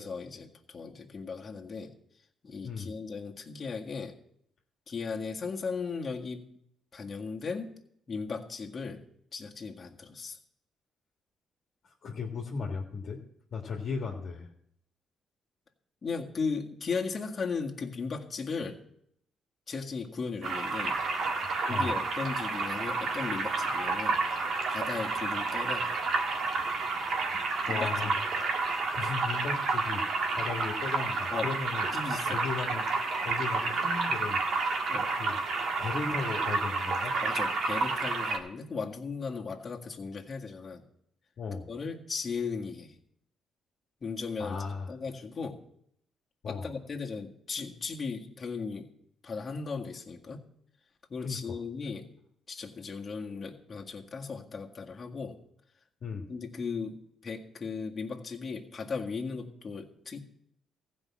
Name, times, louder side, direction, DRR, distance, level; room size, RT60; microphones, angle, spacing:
voice 1, 0.0-1.9 2.4-4.2 4.9-6.5 6.9-7.8 8.1-9.0 9.3-10.4 16.0-18.8 19.7-21.0 21.7-24.2 24.7-26.0 27.7-28.1 31.3-31.5 31.9-32.4 34.9-35.1 37.2-40.8 41.7-42.9 44.0-45.6 46.5-48.9 49.2-50.5 51.1-52.1 52.5-55.4 56.3-60.2, left 5 dB, 40° left, 0 dB, 1.8 m, -37 dB
voice 2, 2.6-2.9 12.0-13.2 13.5-14.5 21.4-22.0 27.7-28.1 28.9-30.0 30.3-31.9 32.3-33.0 33.2-34.4 34.8-35.4 35.8-37.1 41.4-41.7 44.4-44.9 46.4-46.7 51.2-51.6 56.0-56.3, left 5 dB, 60° left, -1 dB, 1.7 m, -36 dB
sound 1, 20.4-38.4, right 3 dB, 65° right, 1.9 m, -30 dB
15.5 x 5.4 x 7.3 m, 0.71 s
cardioid pair, 90°, 0 cm